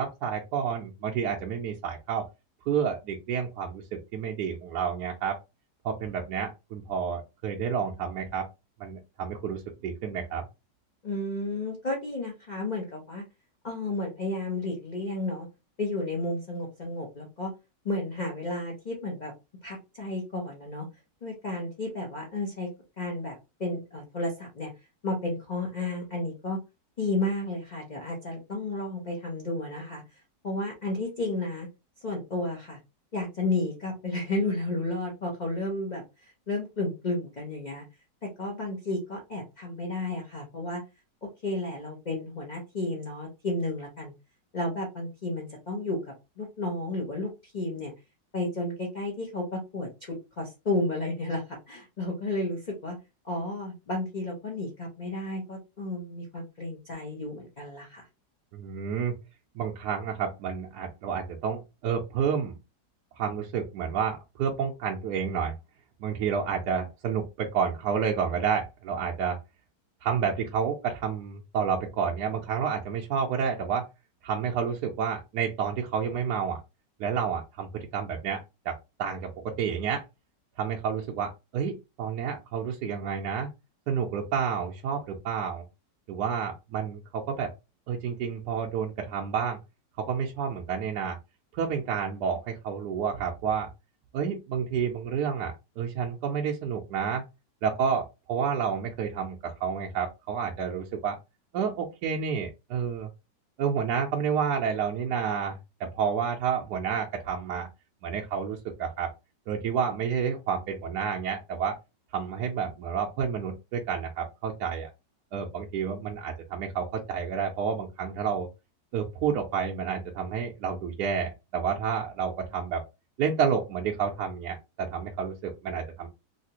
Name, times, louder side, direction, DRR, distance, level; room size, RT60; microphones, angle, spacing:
voice 1, 0.0-2.3 2.7-5.4 5.8-8.5 8.8-10.5 58.5-59.1 59.5-62.6 63.2-65.5 66.0-69.4 70.0-73.9 74.2-76.6 77.0-80.0 80.6-83.5 83.9-85.6 86.1-87.5 87.9-89.6 90.0-91.2 91.5-93.7 94.1-97.2 97.6-101.2 101.5-103.1 103.6-107.7 108.0-109.1 109.5-111.8 112.1-114.9 115.3-118.5 118.9-122.8 123.2-126.1, right 7 dB, 70° right, -1 dB, 1.1 m, -30 dB
voice 2, 11.0-13.2 13.6-15.5 15.8-17.5 17.8-19.3 19.6-20.9 21.2-22.7 23.0-24.7 25.0-26.6 27.0-30.0 30.4-31.7 32.0-32.8 33.1-37.8 38.2-40.8 41.4-44.1 44.5-47.9 48.3-53.0 53.2-58.0, left 2 dB, 40° left, -2 dB, 0.7 m, -32 dB
3.2 x 2.7 x 2.8 m, 0.26 s
omnidirectional pair, 1.9 m